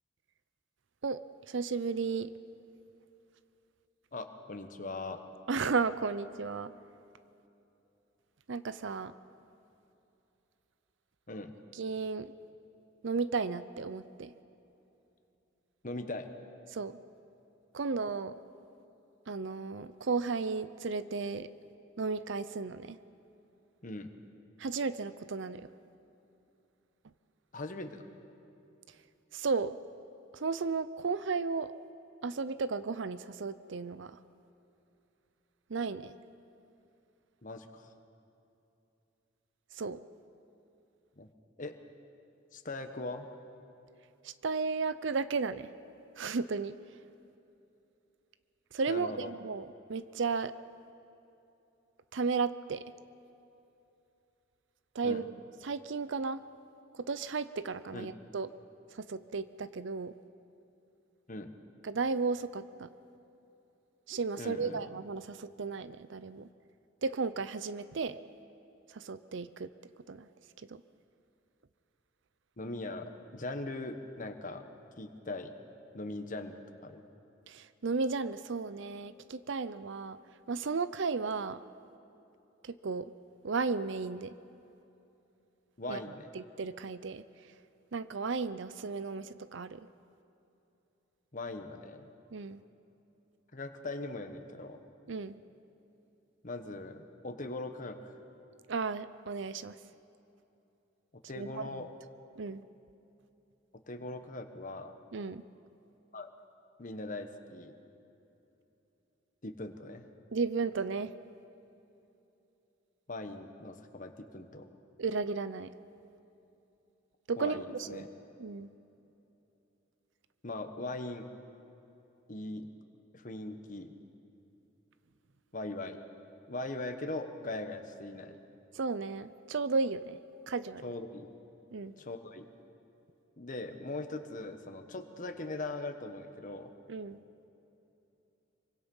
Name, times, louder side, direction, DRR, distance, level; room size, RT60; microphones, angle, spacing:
voice 1, 1.5-2.3 5.5-6.7 8.5-9.1 11.8-12.3 13.0-14.3 16.7-17.0 17.7-18.4 19.3-21.5 22.0-23.0 24.6-25.7 29.3-29.8 30.4-31.7 32.2-34.2 35.7-36.1 39.8-40.0 44.2-45.7 46.2-46.7 48.7-50.5 52.1-52.8 54.9-55.2 55.6-56.4 57.1-58.5 59.0-60.1 61.8-62.9 64.1-66.5 67.0-68.2 68.9-69.7 70.1-70.3 70.7-70.8 77.5-80.2 80.5-81.6 82.6-83.1 83.4-84.3 85.9-86.0 86.3-87.2 87.9-89.8 92.3-92.6 95.1-95.4 98.7-99.8 101.4-101.7 102.4-102.6 105.1-105.4 110.3-111.1 115.0-115.7 117.3-118.1 118.4-118.7 128.8-130.2 130.5-130.8 131.7-131.9 136.9-137.2, right 4 dB, 65° right, 14 dB, 0.6 m, -34 dB
voice 2, 4.1-5.2 11.3-11.5 15.8-16.3 23.8-24.1 27.5-28.0 37.4-37.9 41.2-41.3 41.6-41.8 42.5-43.3 48.9-49.3 55.0-55.2 57.9-58.1 61.3-61.5 64.4-64.8 72.6-74.6 75.0-75.5 75.9-76.5 76.8-77.0 85.8-86.3 91.3-92.1 93.5-94.8 96.4-98.1 101.3-101.9 103.9-104.9 106.1-106.3 106.8-107.7 109.4-110.1 113.1-114.7 117.4-118.1 120.4-121.3 122.3-122.7 123.1-123.9 125.5-126.0 126.5-128.4 130.8-131.3 132.0-132.5 133.4-136.7, left 2 dB, 40° left, 6 dB, 1.3 m, -40 dB
25.0 x 24.0 x 5.5 m, 2.9 s
head